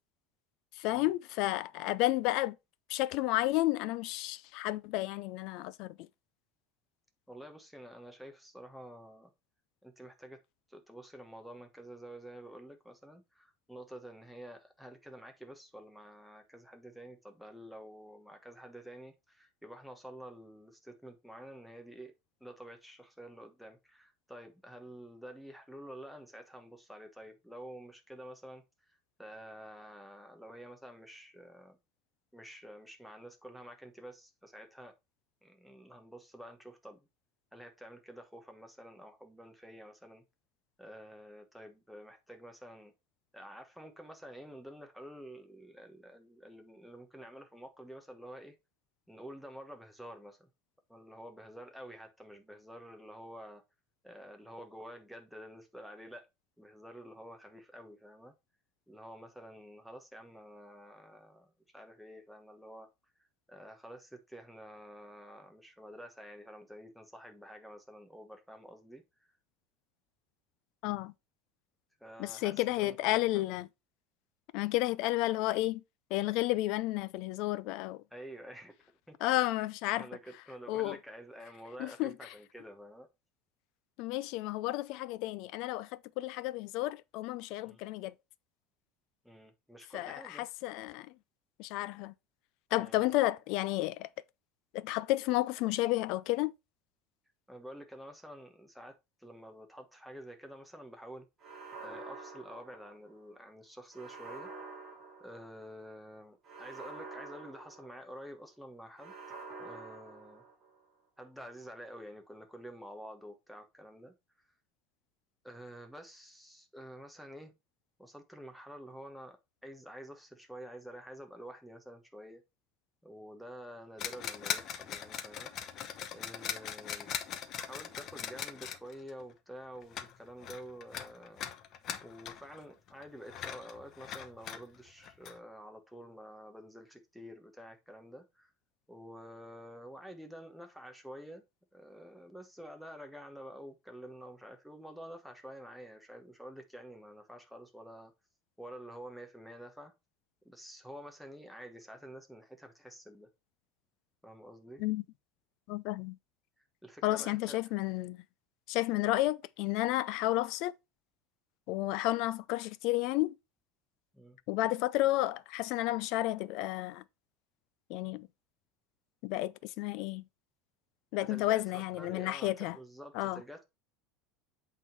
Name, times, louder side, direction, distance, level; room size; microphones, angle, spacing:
voice 1, 0.8-2.6 2.9-5.9 70.8-71.1 72.2-73.7 74.5-75.8 76.1-78.0 79.2-80.1 80.7-81.0 81.8-82.1 84.0-85.9 86.2-88.1 89.9-90.2 90.6-91.1 91.6-92.1 92.7-94.1 94.7-96.5 154.8-155.0 155.7-156.2 157.0-158.2 158.7-160.7 161.7-163.3 164.5-167.0 167.9-168.3 169.2-170.2 171.1-172.8 173.2-173.4, left 17 dB, 55° left, 0.5 m, -31 dB
voice 2, 7.3-9.3 9.8-10.4 10.7-22.1 22.4-31.8 32.3-34.9 35.4-37.1 37.5-40.2 40.8-42.9 43.3-48.6 49.1-50.5 50.9-53.6 54.0-56.3 56.6-58.3 58.9-62.9 63.5-69.3 72.0-73.4 78.1-79.2 80.0-83.1 87.6-87.8 89.2-90.5 92.8-93.2 97.5-101.3 101.8-104.5 105.2-109.1 109.6-110.4 111.2-114.1 115.4-117.6 118.0-122.4 123.0-125.5 126.1-127.1 127.6-131.5 132.0-138.5 138.9-141.4 141.7-148.1 148.6-149.9 150.4-153.3 154.2-154.8 156.6-157.7 159.0-159.2 164.1-164.4 171.2-173.6, equal, ahead, 1.1 m, -49 dB
sound 1, 101.4-103.3 103.9-105.7 106.4-108.3 109.0-110.8, right 4 dB, 25° right, 2.5 m, -48 dB
sound 2, 124.0-129.3 129.8-130.2 130.4-132.6 132.9-134.6 135.0-135.4, left 9 dB, 35° left, 0.9 m, -40 dB
8.4 x 3.6 x 4.6 m
cardioid pair, 165°, 0 cm